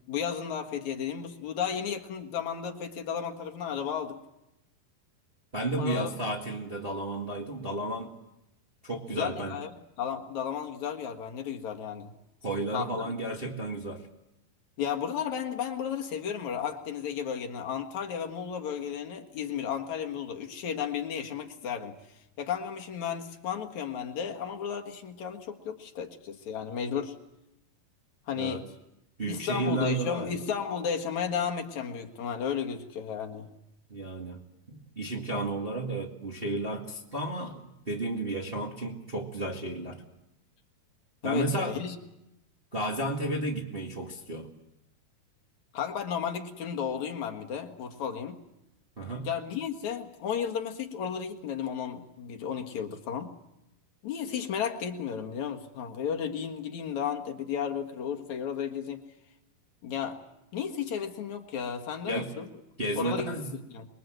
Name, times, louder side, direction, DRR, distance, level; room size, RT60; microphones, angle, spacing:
voice 1, 0.1-4.2 5.8-6.1 9.1-9.7 10.0-12.1 12.7-12.9 14.8-22.0 22.4-27.1 28.3-28.6 29.3-33.5 41.2-42.0 45.7-48.4 49.2-53.3 54.0-59.0 59.8-60.2 60.5-62.5 63.0-63.3 63.7-63.9, left 7 dB, 55° left, 3 dB, 2.6 m, -33 dB
voice 2, 5.5-8.1 8.8-9.6 12.4-14.1 28.3-28.6 29.2-30.4 33.9-34.4 34.7-40.0 41.2-41.8 42.7-44.5 49.0-49.3 62.1-62.3 62.8-63.5, right 2 dB, 25° right, 0 dB, 1.3 m, -32 dB
26.0 x 22.0 x 7.8 m, 0.89 s
omnidirectional pair, 4.4 m